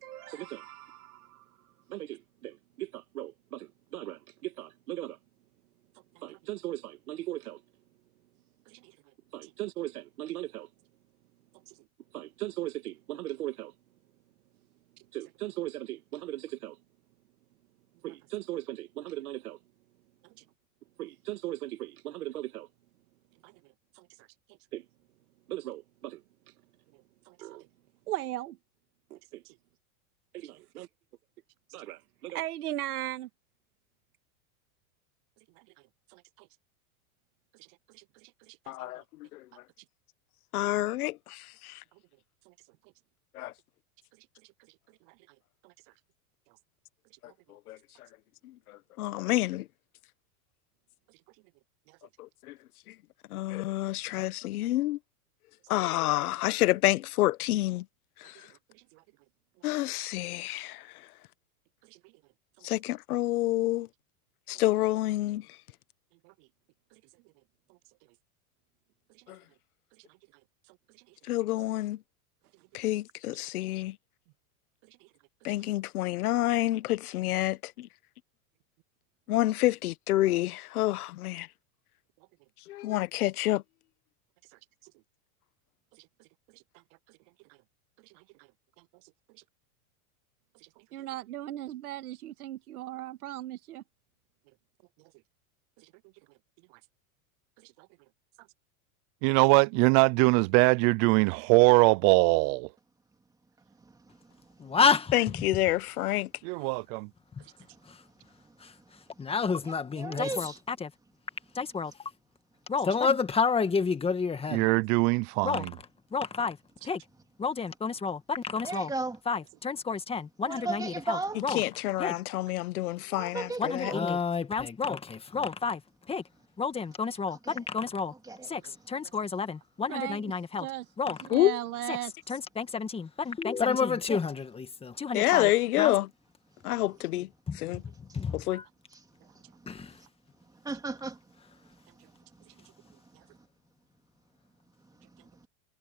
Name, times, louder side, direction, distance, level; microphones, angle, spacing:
voice 1, 0.0-1.4 1.9-5.2 6.2-7.6 9.3-10.7 12.1-13.7 15.1-16.8 18.0-19.6 21.0-22.7 24.7-24.9 25.5-26.2 27.4-27.6 28.1-28.6 29.1-29.4 30.3-30.9 31.7-33.3 90.9-93.8 129.9-130.3 130.6-132.1, right 15 dB, 85° right, 2.1 m, -38 dB
voice 2, 38.7-39.5 40.5-41.8 43.3-43.5 47.5-48.1 48.4-49.7 52.2-52.6 52.9-53.0 53.3-55.0 55.7-57.9 58.2-58.5 59.6-61.1 62.6-63.9 64.5-65.5 69.3-69.4 71.3-72.0 72.7-74.0 75.4-77.9 79.3-81.5 82.7-83.6 105.1-106.3 121.5-123.9 131.3-131.6 135.1-136.1 136.6-137.3 137.5-137.8 138.3-138.6, left 16 dB, 85° left, 1.2 m, -28 dB
voice 3, 99.2-102.7 106.4-107.1 114.5-115.7, right 29 dB, 35° right, 0.4 m, -22 dB
voice 4, 104.6-105.1 107.9-108.0 108.6-108.7 109.2-110.9 111.5-111.9 112.7-114.6 115.4-115.7 116.1-116.6 116.8-117.0 117.4-118.9 119.3-121.6 122.0-122.1 123.6-125.8 126.1-126.2 126.6-128.1 128.4-130.7 131.0-131.2 131.9-132.0 132.3-135.5 135.8-135.9 137.5-137.8 138.1-138.6 139.7-140.0, left 5 dB, 15° left, 1.6 m, -30 dB
voice 5, 109.6-110.6 118.6-119.2 120.4-121.4 123.1-124.2 127.4-127.6 128.3-128.5 139.8-140.1 140.6-141.2 145.1-145.5, right 3 dB, 10° right, 2.7 m, -36 dB
supercardioid pair, 140°, 43 cm